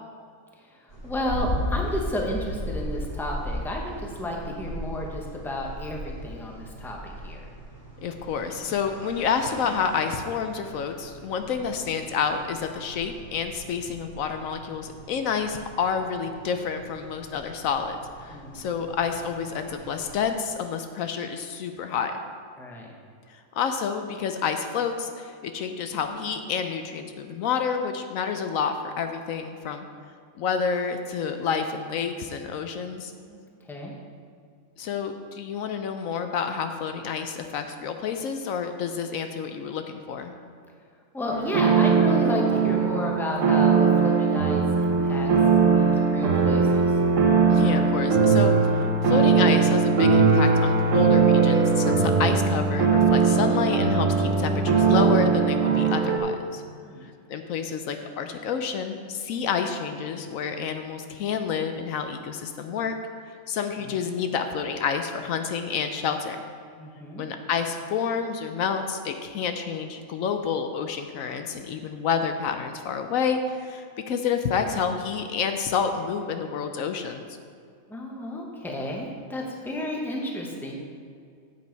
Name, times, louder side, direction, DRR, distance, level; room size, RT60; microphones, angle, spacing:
voice 1, 0.6-7.4 18.3-18.6 22.6-23.0 33.3-33.9 41.1-45.3 45.6-46.9 56.8-57.0 63.8-64.0 66.8-67.3 77.9-80.8, left 1 dB, ahead, -1 dB, 0.9 m, -32 dB
sound 1, 0.9-20.2, equal, 25° left, 2.1 m, -38 dB
voice 2, 8.0-22.2 23.3-29.9 30.4-33.1 34.8-40.3 47.5-56.6 57.0-63.0 63.3-66.4 67.2-77.4, left 6 dB, 75° left, 7 dB, 1.0 m, -29 dB
sound 2, 41.3-56.2, right 5 dB, 65° right, 1.2 m, -20 dB
8.5 x 7.6 x 4.5 m, 2.3 s
omnidirectional pair, 1.5 m